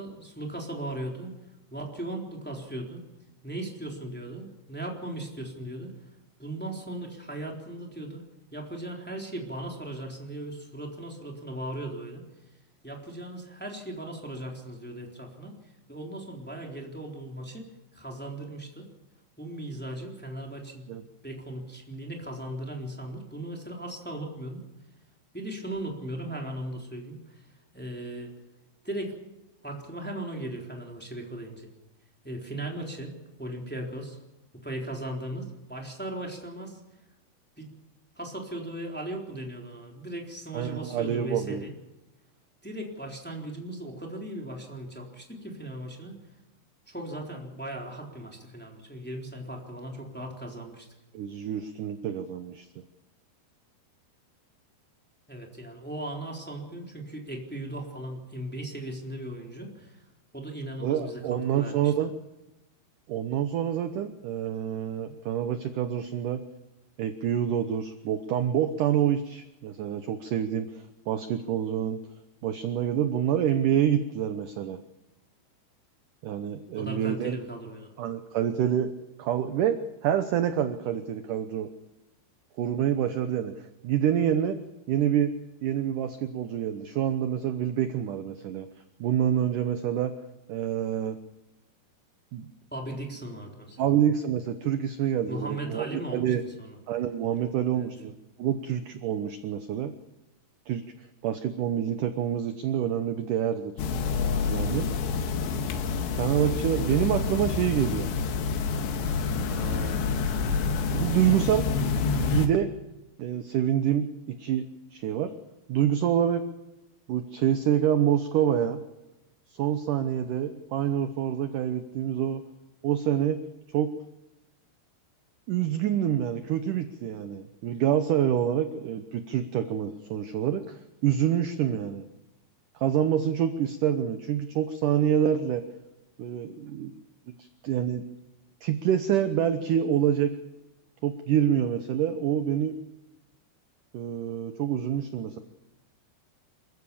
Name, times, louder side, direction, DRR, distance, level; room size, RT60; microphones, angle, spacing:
voice 1, 0.0-1.3 1.7-3.0 3.4-5.9 6.4-8.2 8.5-12.2 12.8-15.5 15.9-18.9 19.4-20.9 21.2-24.6 25.3-27.4 27.7-28.3 28.8-29.1 29.6-31.7 32.2-33.1 33.4-34.2 34.6-36.8 37.6-37.7 38.1-41.7 42.6-46.2 46.9-50.9 55.3-60.0 60.3-62.1 76.7-77.9 92.7-93.9 95.3-96.8 97.7-97.9, right 1 dB, 5° left, 0 dB, 3.0 m, -37 dB
voice 2, 40.5-41.6 51.1-52.7 60.8-62.1 63.1-66.4 67.0-72.0 72.4-74.8 76.2-77.4 78.0-78.9 79.2-81.7 82.6-84.6 84.9-85.3 85.6-88.7 89.0-90.1 90.5-91.2 92.3-92.5 93.8-96.4 96.9-99.9 100.7-100.8 101.2-103.7 104.5-104.9 106.1-108.1 109.5-110.0 110.9-111.7 112.3-112.7 113.2-114.1 114.4-115.3 115.7-116.5 117.1-118.8 119.6-122.4 122.8-123.4 123.7-123.9 125.5-132.1 132.8-135.6 136.2-136.9 137.4-138.0 138.6-140.3 141.0-142.8 143.9-145.4, right 10 dB, 75° right, 9 dB, 1.9 m, -27 dB
sound 1, 103.8-112.5, left 5 dB, 90° left, 3.9 m, -28 dB
27.5 x 14.5 x 7.1 m, 0.99 s
omnidirectional pair, 4.9 m